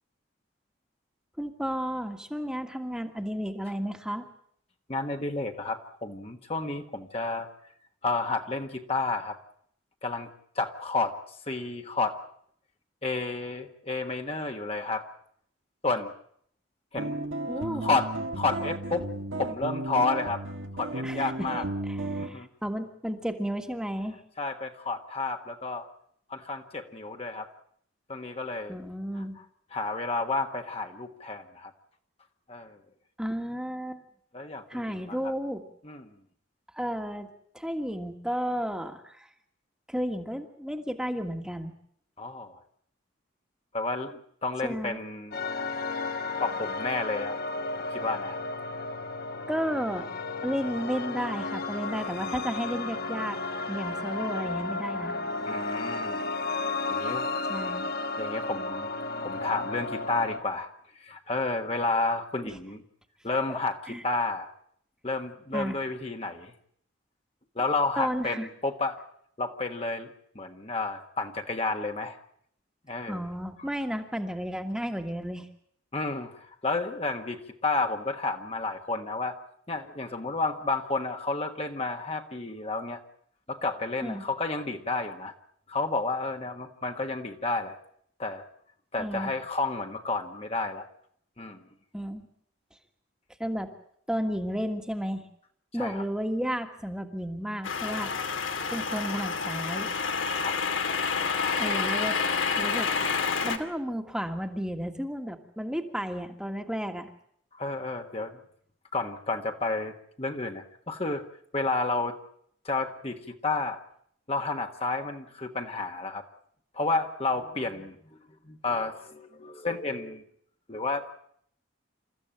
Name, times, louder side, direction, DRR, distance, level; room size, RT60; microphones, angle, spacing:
voice 1, 1.4-4.2 17.5-17.9 21.0-21.5 21.8-24.2 28.7-29.4 33.2-34.0 34.7-35.6 36.7-37.3 37.5-39.3 39.9-41.7 44.6-45.0 49.5-50.1 50.4-53.4 53.7-55.2 57.5-57.9 62.4-62.6 63.5-63.6 63.9-64.0 65.5-65.8 68.0-68.5 73.1-75.5 84.0-84.2 89.0-89.3 91.9-92.3 93.4-93.7 94.1-95.2 95.7-98.1 98.7-99.9 101.6-102.2 102.6-102.9 103.4-107.1, equal, 5° right, 5 dB, 1.6 m, -32 dB
voice 2, 4.9-7.5 8.0-9.4 10.0-10.3 10.5-12.2 13.0-15.0 15.8-16.1 16.9-17.2 17.8-20.4 20.7-21.6 22.2-22.5 24.4-25.8 26.3-27.5 28.1-28.7 29.2-29.3 29.7-31.7 32.5-32.8 34.3-35.2 35.8-36.1 42.2-42.6 43.7-45.4 46.4-47.3 47.9-48.4 55.4-56.2 56.9-57.2 58.2-58.9 59.2-60.7 61.0-62.8 63.2-63.8 64.0-64.5 65.0-66.5 67.5-69.0 69.4-70.1 70.3-72.2 72.9-73.2 73.6-73.7 75.9-79.3 79.7-83.0 83.5-85.3 85.7-87.8 88.2-88.4 88.9-90.8 91.4-91.6 95.8-96.0 100.4-100.6 101.4-101.9 107.5-108.4 108.9-111.2 111.5-112.2 112.6-113.8 114.3-116.2 116.7-118.0 118.4-120.3 120.7-121.0, left 3 dB, 30° left, 4 dB, 1.3 m, -31 dB
sound 1, 17.0-22.3, right 2 dB, 75° right, 1.8 m, -34 dB
sound 2, 45.3-60.4, left 3 dB, 50° left, 1.6 m, -33 dB
sound 3, 97.6-103.6, left 5 dB, 75° left, 2.3 m, -28 dB
28.5 x 14.5 x 8.9 m, 0.67 s
head